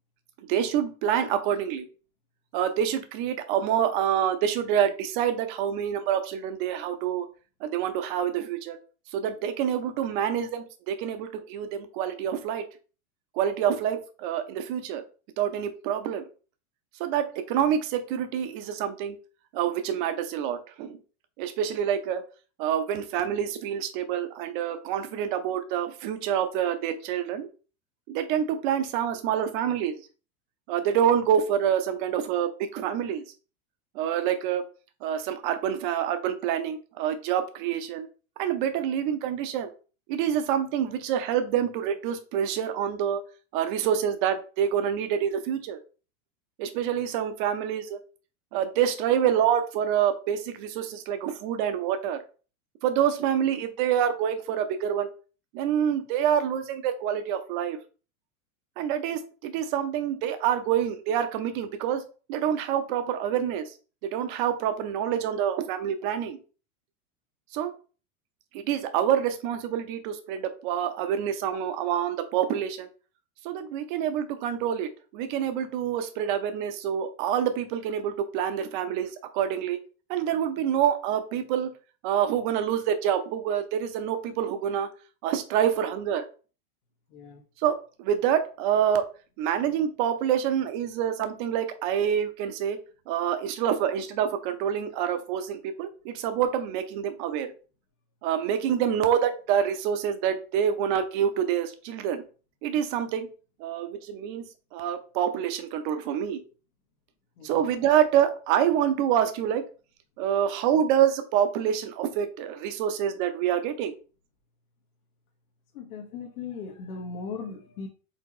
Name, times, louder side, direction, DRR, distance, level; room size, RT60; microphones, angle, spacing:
voice 1, 0.5-1.9 2.5-7.3 7.6-8.8 9.1-12.6 13.3-15.0 15.4-16.2 17.0-19.2 19.5-21.0 21.4-22.2 22.6-27.5 28.1-30.0 30.7-33.2 33.9-34.6 35.0-38.1 38.4-39.7 40.1-43.2 43.5-45.8 46.6-48.0 48.5-52.2 52.8-55.1 55.5-57.8 58.8-62.0 62.3-63.7 64.1-66.4 67.5-67.7 68.5-72.9 73.4-79.8 80.1-81.7 82.0-84.9 85.2-86.3 87.6-89.1 89.4-92.8 93.1-97.5 98.2-102.2 102.6-103.3 103.6-106.4 107.4-109.6 110.2-113.9, right 9 dB, 35° right, 8 dB, 0.6 m, -27 dB
voice 2, 115.7-117.9, left 5 dB, 75° left, 0 dB, 1.1 m, -38 dB
4.6 x 2.8 x 4.1 m, 0.36 s
supercardioid pair, 160°, 44 cm